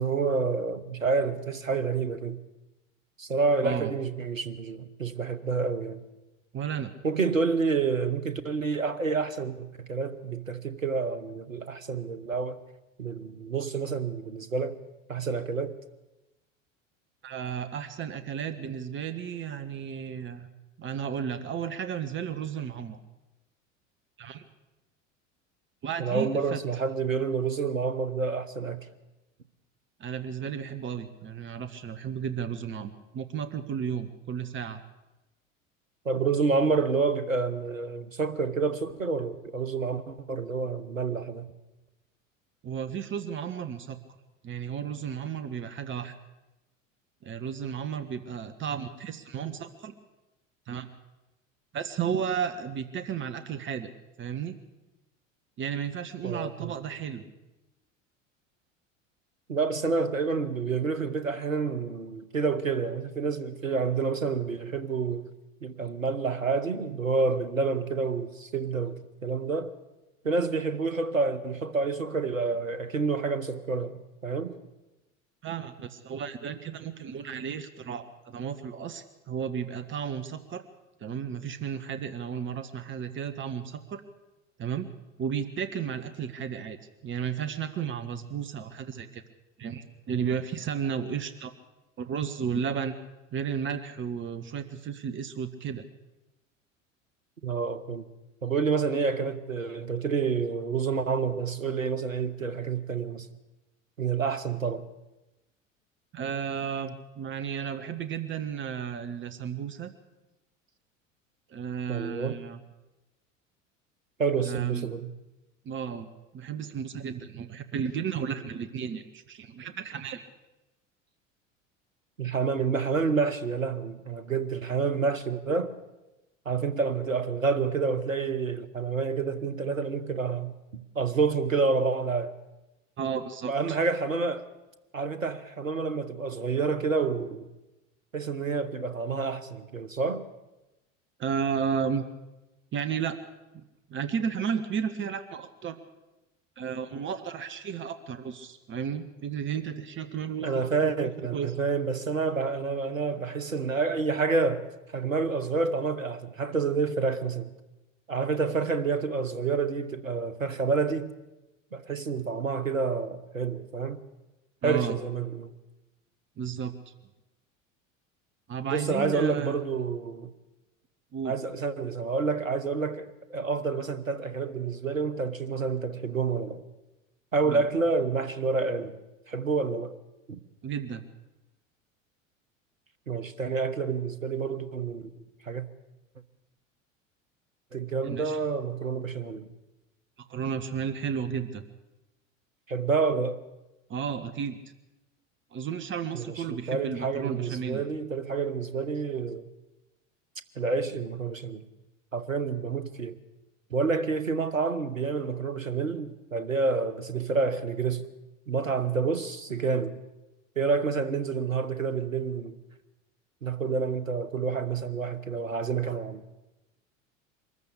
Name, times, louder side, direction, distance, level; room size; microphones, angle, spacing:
voice 1, 0.0-2.4 3.2-6.0 7.0-12.6 13.0-14.8 15.1-15.8 26.0-28.9 36.0-41.5 56.2-56.8 59.5-65.3 65.6-69.7 70.2-74.6 97.4-98.1 98.4-103.3 104.0-104.9 111.9-112.4 114.2-115.1 122.2-125.8 126.4-132.3 133.5-134.5 134.9-137.5 138.1-140.3 150.4-157.5 158.1-161.1 161.7-164.0 164.6-165.5 168.7-170.3 171.2-176.6 177.3-179.0 179.3-180.0 180.3-180.4 183.1-185.1 185.4-185.6 187.7-189.5 192.7-193.4 196.1-199.5 200.5-201.6 202.1-203.2 203.7-208.0 208.5-210.0 210.6-212.6 213.4-216.2, right 4 dB, 85° right, 1.4 m, -28 dB
voice 2, 3.6-3.9 6.5-6.9 17.2-20.5 20.8-23.0 24.2-24.4 25.8-26.6 30.0-34.8 42.6-44.0 44.4-46.1 47.2-49.9 50.7-50.9 51.7-53.9 54.2-54.5 55.6-57.2 75.4-80.6 81.0-84.0 84.6-84.9 85.2-86.8 87.0-89.2 89.6-91.5 92.0-93.0 93.3-95.9 106.1-109.9 111.5-112.6 114.4-114.9 115.6-116.1 116.3-120.2 133.0-133.8 141.2-142.1 142.7-143.2 143.5-143.6 143.9-145.8 146.6-151.6 164.6-165.0 166.4-166.9 168.5-169.6 171.1-171.3 177.4-177.6 180.6-181.0 188.0-188.4 190.2-191.6 193.9-194.6 195.5-197.8, right 7 dB, 30° right, 1.5 m, -33 dB
24.5 x 14.0 x 8.5 m
figure-of-eight pair, 75°, 39 cm